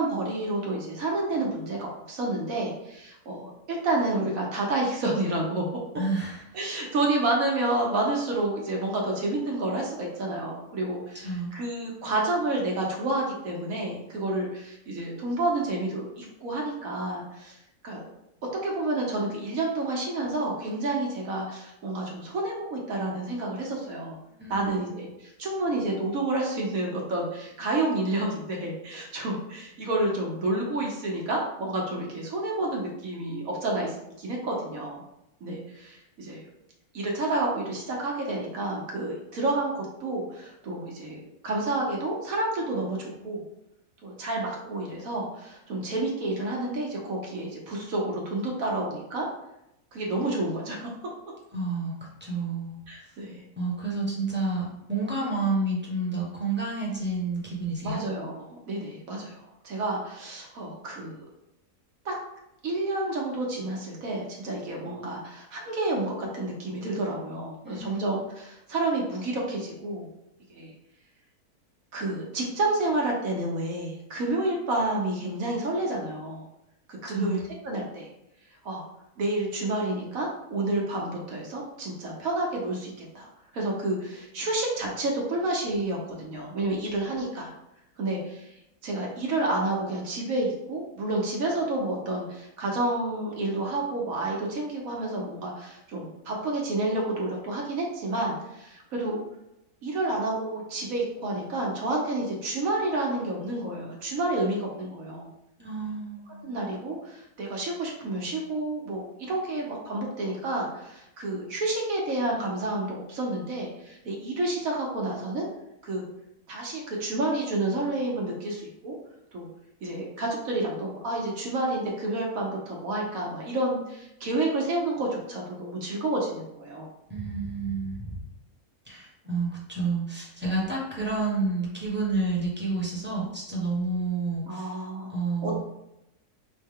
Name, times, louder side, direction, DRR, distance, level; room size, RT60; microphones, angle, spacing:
voice 1, 0.0-5.6 6.5-17.5 17.8-18.0 18.6-24.2 24.5-35.0 35.4-36.4 36.9-43.4 44.0-49.3 49.9-50.9 52.9-53.4 57.8-61.2 62.0-62.1 62.6-70.1 70.5-70.7 71.9-76.4 76.9-78.1 78.6-78.9 79.2-87.5 88.0-88.5 88.8-99.2 99.8-105.3 106.4-115.4 115.8-116.1 116.5-118.9 119.3-119.5 119.8-126.9 134.5-135.1 135.4-135.5, right 2 dB, 65° right, -2 dB, 1.3 m, -29 dB
voice 2, 5.9-6.4 11.1-11.5 24.3-24.9 51.5-51.9 52.2-52.8 53.6-58.0 67.6-68.2 77.1-77.4 105.6-106.6 127.1-128.1 128.9-134.7 135.1-135.6, right 3 dB, 10° right, -5 dB, 0.9 m, -30 dB
5.4 x 2.2 x 3.6 m, 0.83 s
omnidirectional pair, 1.6 m